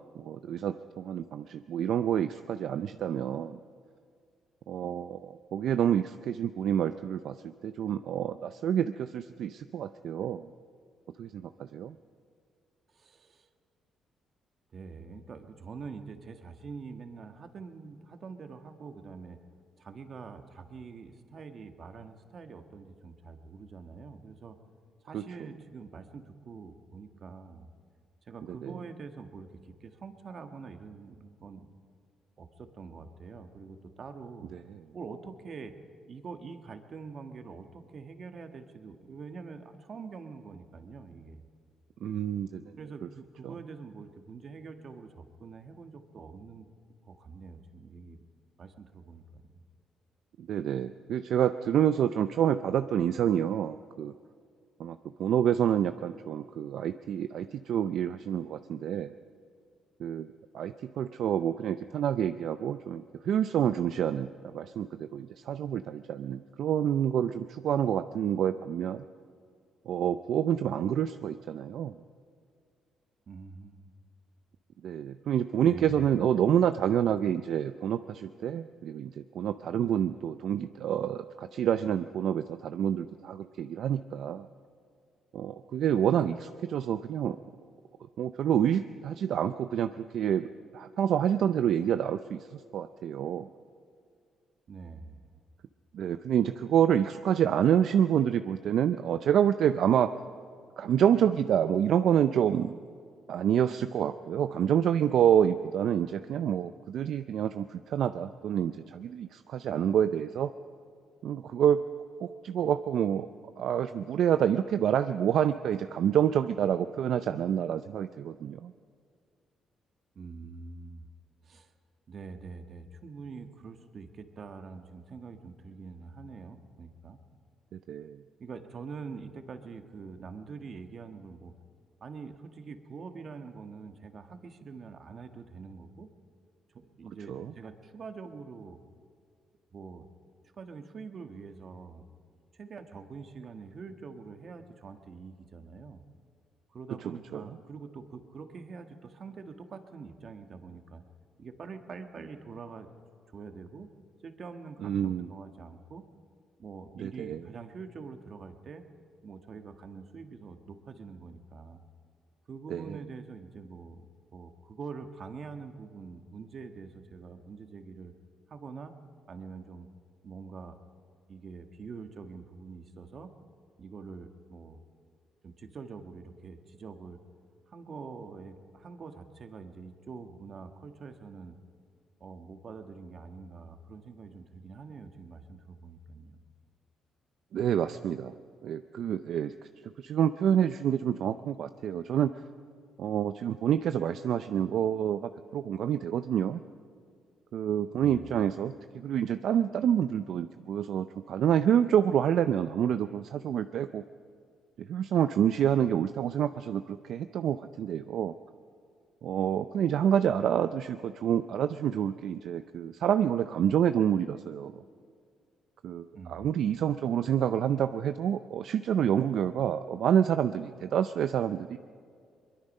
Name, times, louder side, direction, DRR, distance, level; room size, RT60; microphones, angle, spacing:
voice 1, 0.1-3.6 4.7-10.5 11.2-12.0 25.1-25.3 28.5-28.7 42.0-42.8 43.4-43.5 50.4-54.1 54.8-59.1 60.0-69.1 69.9-72.0 74.8-84.5 85.3-87.4 88.2-90.5 90.7-93.5 95.9-100.1 100.8-102.8 103.3-110.5 111.2-111.8 112.2-113.3 113.6-118.7 127.9-128.2 137.3-137.5 147.3-147.4 154.8-155.3 157.0-157.4 162.7-163.0 187.5-188.3 188.6-189.5 189.8-192.3 193.0-196.6 197.5-204.0 204.8-208.3 209.2-214.8 215.8-221.8, right 9 dB, 70° right, 10 dB, 0.5 m, -28 dB
voice 2, 12.9-13.5 14.7-19.4 19.8-24.6 25.0-27.7 28.3-31.7 32.4-34.5 34.9-35.7 36.1-41.4 42.5-46.7 47.0-48.3 48.6-49.6 73.3-73.9 75.6-76.3 94.7-95.2 120.1-121.0 121.4-121.7 122.1-127.2 128.4-131.5 132.0-136.1 136.7-138.8 139.7-140.1 140.6-142.1 142.5-146.0 146.7-151.0 151.4-153.0 153.3-153.9 154.2-156.1 156.6-158.8 159.2-161.8 162.5-168.1 168.5-168.9 169.3-169.9 170.2-170.8 171.3-173.3 173.8-174.8 175.4-177.2 177.7-181.5 182.2-186.4 198.0-198.3 216.1-216.5, right 5 dB, 50° right, 7 dB, 1.6 m, -45 dB
23.0 x 21.5 x 5.4 m, 2.2 s
cardioid pair, 90°, 0 cm